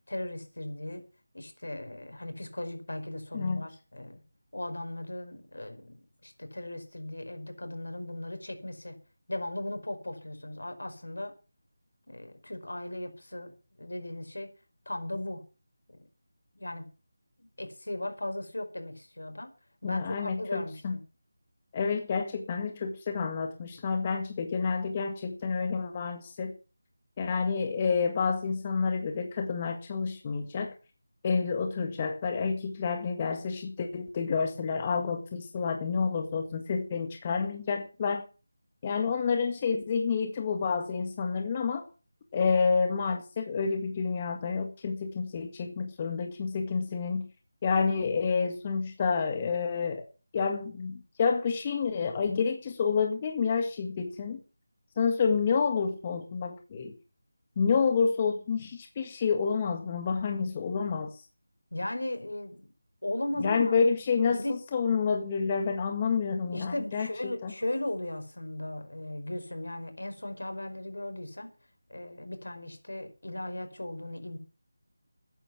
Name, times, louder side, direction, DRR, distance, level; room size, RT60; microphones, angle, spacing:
voice 1, 0.1-1.1 1.3-4.2 4.5-9.0 9.3-11.3 12.1-14.5 14.9-15.5 15.9-16.1 16.6-16.9 17.4-19.5 19.8-21.0 61.7-62.7 63.0-63.7 64.3-64.6 66.5-71.5 71.9-74.4, left 1 dB, 80° left, 7 dB, 5.1 m, -37 dB
voice 2, 19.8-21.0 21.7-26.5 27.2-30.7 31.2-38.2 38.8-41.9 42.3-47.3 47.6-50.0 50.3-54.4 55.0-56.9 57.6-61.1 63.4-67.5, left 5 dB, 25° left, 5 dB, 1.7 m, -29 dB
14.0 x 10.0 x 6.1 m, 0.34 s
figure-of-eight pair, 165°, 0 cm